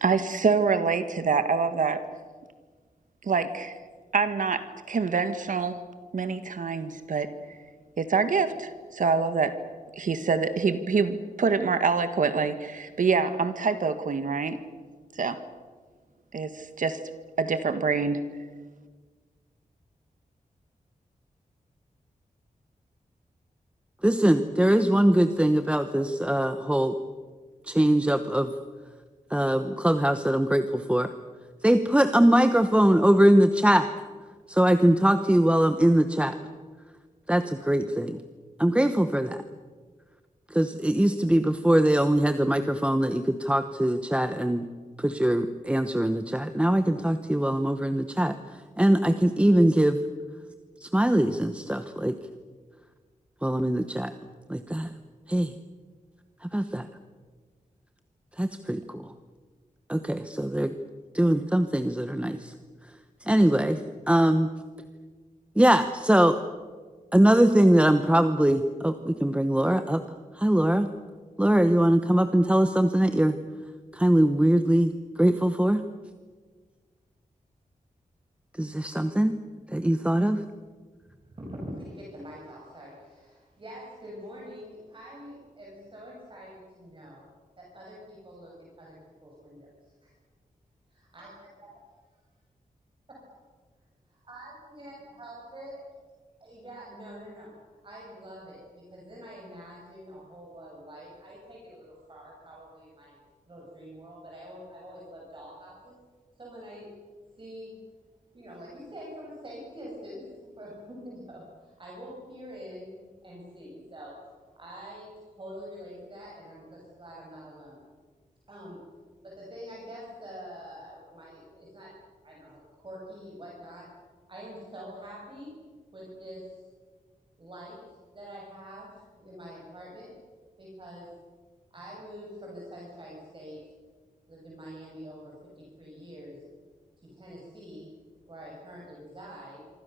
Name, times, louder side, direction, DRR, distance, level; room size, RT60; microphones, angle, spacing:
voice 1, 0.0-2.0 3.2-3.8 4.1-5.8 6.1-7.3 8.0-9.6 10.0-14.6 15.2-15.4 16.3-17.0 17.4-18.2, right 5 dB, 70° right, 10 dB, 1.7 m, -26 dB
voice 2, 24.0-26.9 27.7-28.5 29.3-31.1 31.6-33.9 34.5-36.4 37.3-38.2 38.6-39.4 40.5-44.7 45.0-48.3 48.8-50.0 50.8-52.2 53.4-54.1 54.5-54.9 55.3-55.5 56.4-56.9 58.4-59.1 59.9-60.7 61.1-62.5 63.2-64.5 65.6-66.4 67.1-70.0 70.3-70.9 71.4-73.4 73.9-75.8 78.6-79.4 79.7-80.4, right 1 dB, 10° right, 9 dB, 1.0 m, -22 dB
voice 3, 81.1-87.3 87.6-90.1 90.9-91.3 93.1-93.2 94.2-95.8 96.4-97.5 97.8-103.2 103.5-105.9 106.4-106.9 107.4-107.7 108.3-110.3 110.6-113.0 113.2-114.2 114.6-117.8 118.5-118.8 119.2-122.0 122.2-123.9 124.3-125.6 125.9-126.6 127.4-130.1 130.6-131.1 131.7-133.7 134.3-136.4 137.0-137.9 138.3-139.7, equal, 35° right, -3 dB, 6.9 m, -45 dB
27.0 x 25.0 x 6.8 m, 1.5 s
wide cardioid pair, 145°, 14 cm